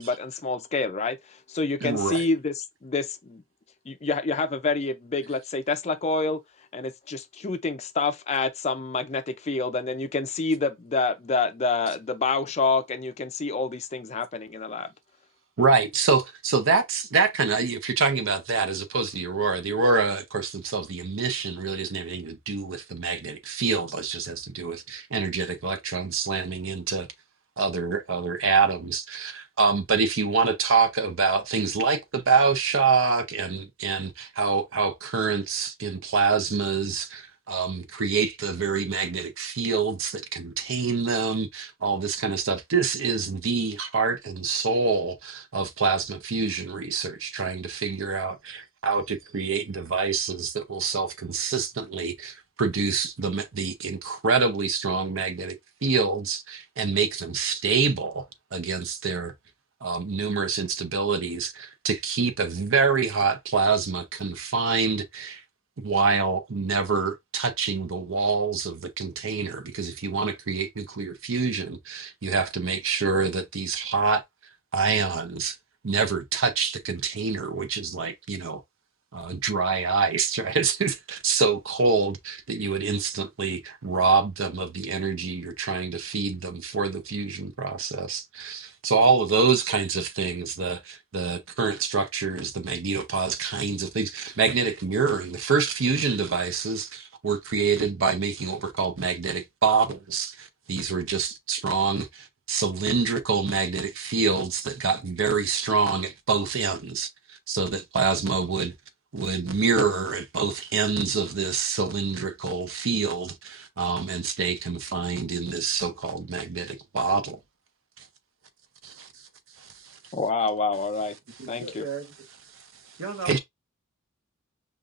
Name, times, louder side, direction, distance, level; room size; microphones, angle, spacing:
voice 1, 0.0-3.4 3.9-6.4 6.7-14.9 120.1-121.2 121.5-121.8, left 3 dB, 30° left, 0.4 m, -27 dB
voice 2, 1.8-2.2 15.6-27.1 27.6-58.2 58.5-59.3 59.8-65.4 65.8-74.2 74.7-75.6 75.8-78.6 79.1-107.1 107.5-108.7 109.1-117.4 118.8-119.1 119.6-119.7 123.3-123.4, right 4 dB, 70° right, 0.7 m, -26 dB
voice 3, 121.4-122.1 123.0-123.4, right 4 dB, 90° right, 1.4 m, -35 dB
5.2 x 2.3 x 2.4 m
head